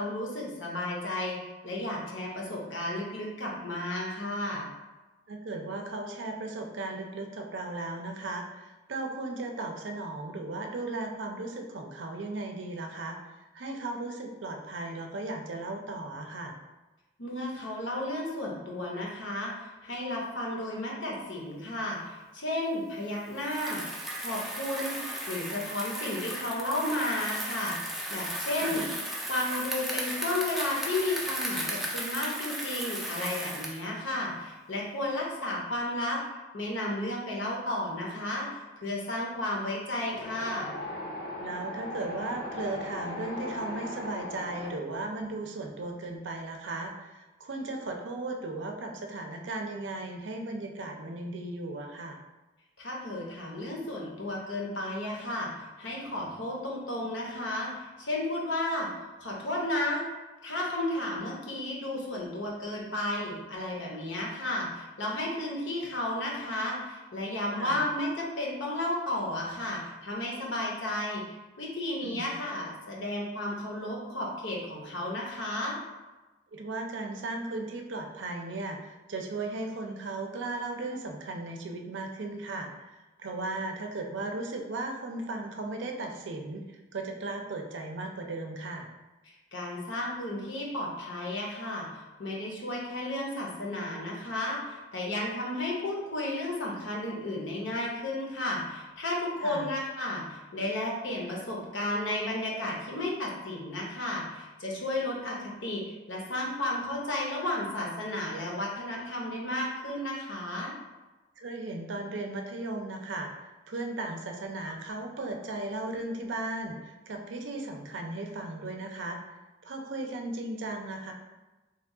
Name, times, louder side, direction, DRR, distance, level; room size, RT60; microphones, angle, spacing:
voice 1, 0.0-1.4 1.6-4.6 17.2-23.8 24.2-25.0 25.3-28.9 29.3-36.2 36.5-40.7 52.8-58.9 59.2-60.0 60.4-71.2 71.6-75.8 89.5-105.8 106.1-110.7, left 1 dB, 75° left, -2 dB, 0.8 m, -33 dB
voice 2, 5.3-13.2 13.5-16.6 28.6-28.8 41.4-52.2 67.6-67.9 72.0-72.3 76.5-88.9 99.4-99.7 111.4-119.4 119.6-121.1, right 2 dB, 75° right, 3 dB, 0.5 m, -36 dB
Bicycle, 23.3-33.9, right 1 dB, ahead, 0.3 m, -35 dB
Wind, 40.1-44.7, left 1 dB, 50° left, 0.5 m, -38 dB
3.0 x 2.3 x 3.7 m, 1.1 s
head